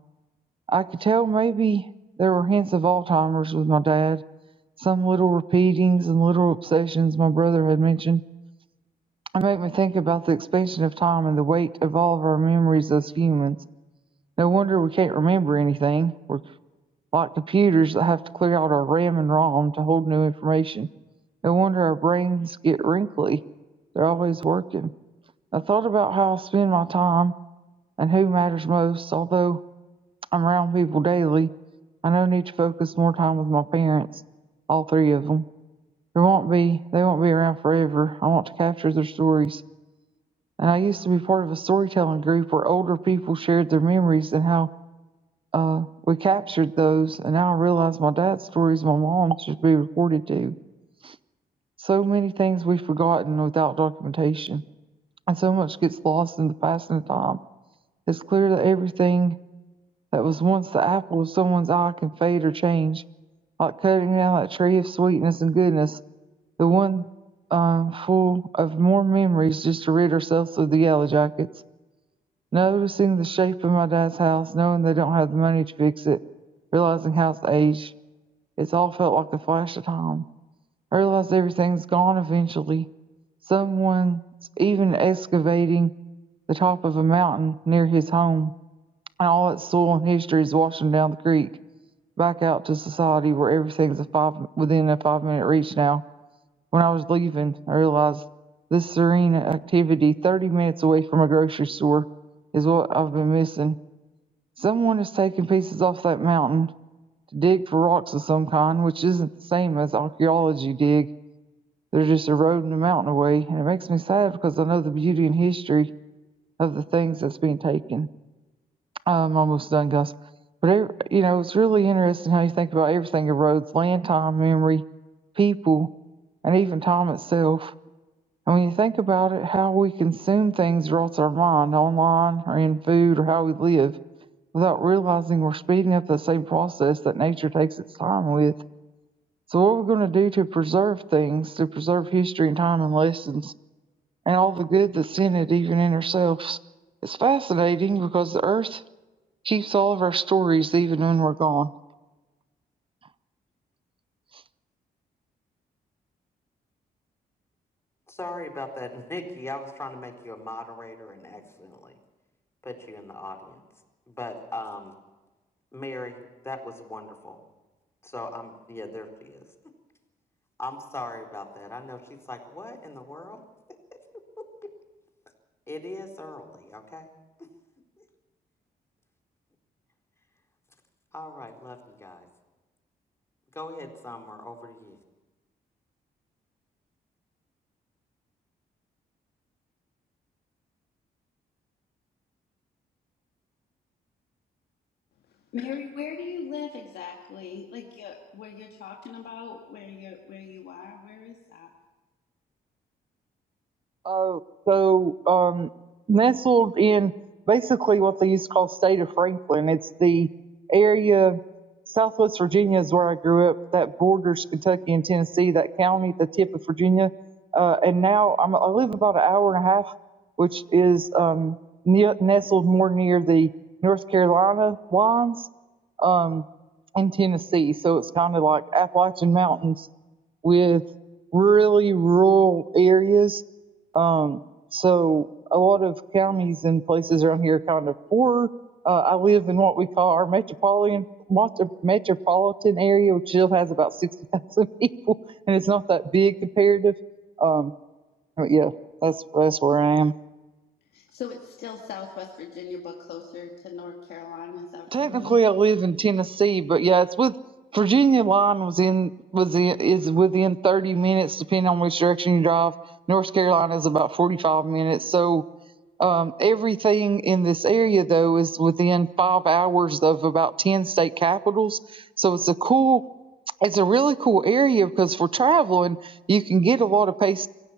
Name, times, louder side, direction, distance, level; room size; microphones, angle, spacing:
voice 1, 0.7-1.8 2.2-4.2 4.8-8.2 9.3-13.6 14.4-16.4 17.1-20.9 21.4-23.4 23.9-24.9 25.5-27.3 28.0-29.6 30.3-31.5 32.0-34.1 34.7-35.5 36.1-39.6 40.6-44.7 45.5-50.5 51.0-51.1 51.8-54.6 55.3-57.4 58.1-59.4 60.1-63.0 63.6-66.0 66.6-67.0 67.5-71.5 72.5-76.2 76.7-77.9 78.6-80.2 80.9-82.9 83.5-84.2 84.6-85.9 86.5-88.5 89.2-91.5 92.2-96.0 96.7-98.2 98.7-102.1 102.5-103.8 104.6-106.7 107.3-111.1 111.9-115.9 116.6-118.1 119.1-120.1 120.6-124.8 125.4-125.9 126.4-127.7 128.5-133.9 134.5-138.5 139.5-143.5 144.3-146.6 147.0-148.8 149.4-151.7 204.0-204.4 204.7-205.7 206.1-207.1 207.5-210.3 210.7-211.4 211.9-217.1 217.5-219.9 220.4-221.6 221.9-223.5 223.8-225.5 226.0-226.4 226.9-229.9 230.4-230.8 231.3-233.4 233.9-234.4 234.7-238.5 238.8-245.2 245.5-246.9 247.4-247.7 248.4-248.7 249.0-250.1 254.9-257.3 257.7-262.8 263.1-265.4 266.0-273.0 273.6-277.5, right 5 dB, 35° right, 0.7 m, -21 dB
voice 2, 158.1-162.0 162.6-163.6 164.1-164.9 165.7-167.4 168.0-169.4 170.6-173.4 174.4-174.7 175.7-177.1 177.4-177.5 178.0-178.1 181.1-182.3 183.5-185.0, left 2 dB, 15° left, 4.1 m, -39 dB
voice 3, 195.5-201.7 250.9-255.4, left 7 dB, 90° left, 2.1 m, -38 dB
24.5 x 16.5 x 7.3 m
cardioid pair, 95°, 16 cm